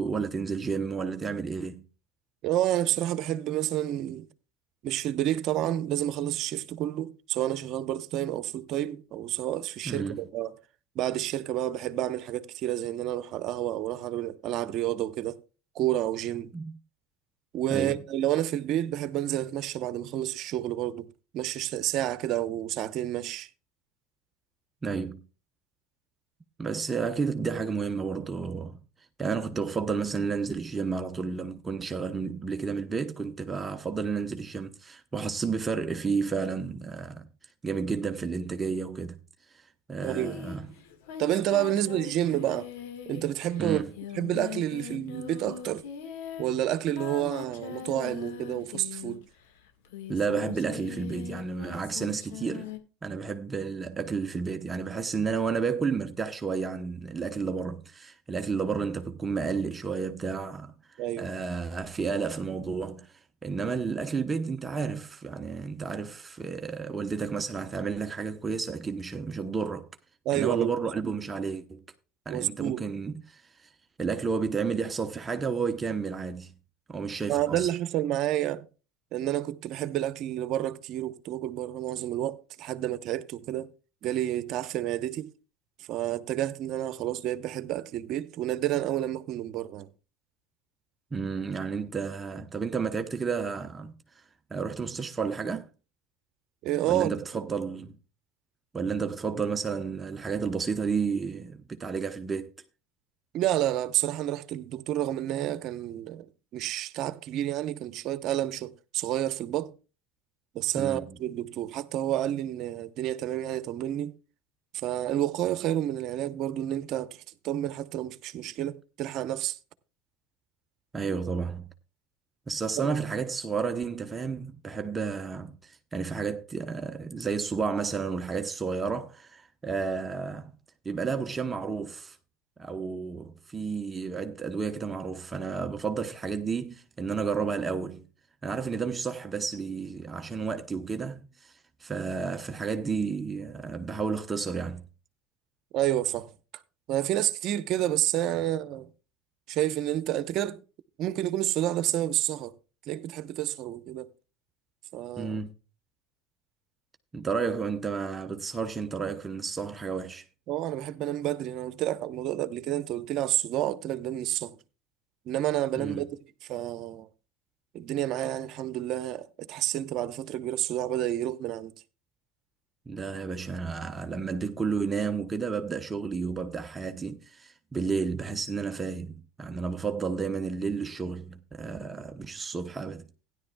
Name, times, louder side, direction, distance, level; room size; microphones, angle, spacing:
voice 1, 0.0-1.9 9.8-10.3 16.5-16.7 17.7-18.0 24.8-25.2 26.6-28.8 29.2-37.3 37.6-39.2 39.5-39.6 39.9-40.7 43.6-43.9 50.1-52.7 53.0-69.9 70.3-71.8 72.3-73.7 74.0-76.5 76.9-77.7 91.1-94.2 94.5-95.7 96.9-98.0 98.7-102.5 110.7-111.2 120.9-121.7 122.5-130.5 130.8-132.2 132.6-138.0 138.4-144.8 155.2-155.5 157.1-160.2 165.7-166.1 172.9-183.0, right 5 dB, 25° right, 0.9 m, -31 dB
voice 2, 2.4-4.3 4.8-10.5 10.9-15.4 15.7-16.5 17.5-21.1 21.3-23.5 40.0-40.4 41.2-42.7 43.1-43.8 44.1-45.8 46.4-49.2 61.0-61.3 70.2-70.7 71.0-71.2 72.3-72.8 77.3-78.7 79.1-83.7 84.0-85.3 85.9-89.9 96.6-97.1 103.3-106.3 106.5-109.7 110.5-114.1 114.8-119.6 122.8-122.9 145.7-146.3 146.9-148.9 149.5-150.6 151.0-152.5 152.9-154.1 154.9-155.4 160.5-164.6 165.3-166.2 166.5-167.1 167.7-171.7, right 13 dB, 60° right, 0.9 m, -29 dB
Singing, 40.0-49.4 49.8-52.8, left 9 dB, 75° left, 1.7 m, -41 dB
16.0 x 11.0 x 2.3 m
hypercardioid pair, 85°, 0 cm